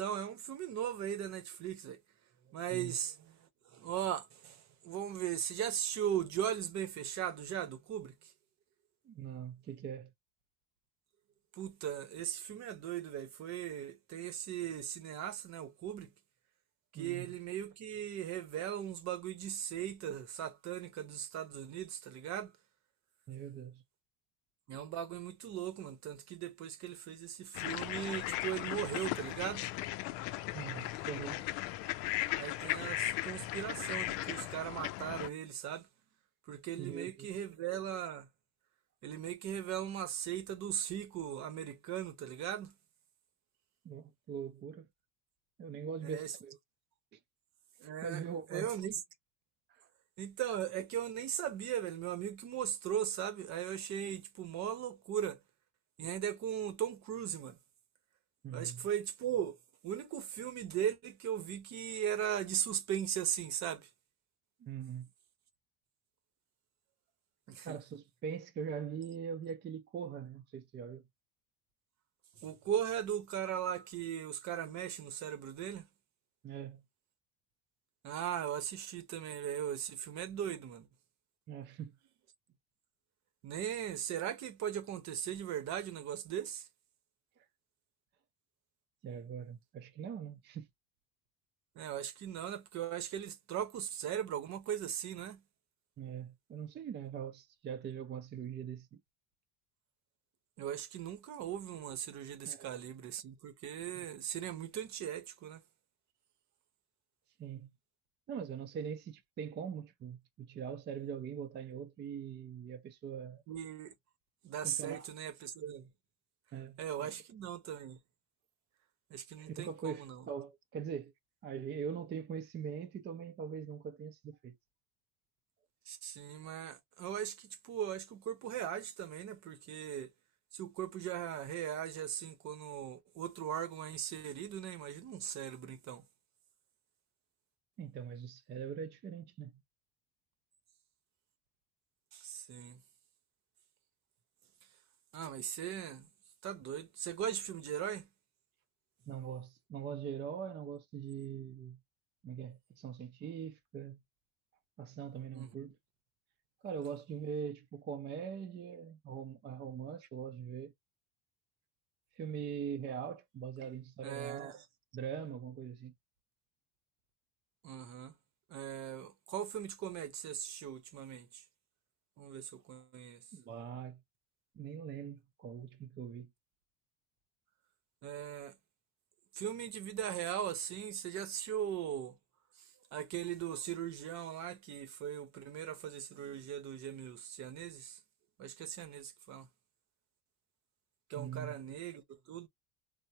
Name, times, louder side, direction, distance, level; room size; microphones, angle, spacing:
voice 1, 0.0-2.0 2.5-8.3 11.5-16.1 16.9-22.5 24.7-29.7 32.4-35.9 36.5-38.3 39.0-42.7 46.0-46.4 47.8-48.2 48.5-49.0 50.2-55.4 56.0-57.6 58.5-59.6 59.8-63.9 67.5-67.8 72.4-75.9 78.0-80.9 83.4-86.7 91.8-95.4 100.6-105.6 113.5-113.9 114.4-115.9 116.8-118.0 119.1-120.3 125.9-130.1 130.5-136.0 142.1-142.8 145.1-146.1 146.4-148.1 155.3-155.7 164.0-164.6 167.6-168.1 168.5-171.4 172.2-173.2 178.0-178.6 179.3-182.2 182.6-188.0 188.4-189.5 191.1-192.5, right 10 dB, 50° right, 0.8 m, -38 dB
voice 2, 9.1-10.1 16.9-17.4 23.3-23.8 30.5-31.5 36.8-37.3 43.8-44.9 45.6-46.6 47.1-47.2 47.8-48.7 49.7-49.9 58.4-58.9 64.6-65.1 67.6-71.1 76.4-76.8 81.5-82.0 89.0-90.7 96.0-98.9 102.4-102.8 104.0-104.1 107.4-107.7 108.3-113.4 114.6-115.1 116.5-117.1 119.4-121.1 121.4-124.6 137.8-139.6 149.1-151.8 152.2-154.0 154.8-155.8 156.6-160.7 162.1-164.6 164.9-165.9 173.3-174.0 174.6-176.3 191.2-191.6, right 8 dB, 30° right, 0.5 m, -42 dB
Hundreds of ducks, 27.5-35.3, left 16 dB, 75° left, 0.5 m, -37 dB
3.3 x 2.1 x 2.7 m
supercardioid pair, 115°, 35 cm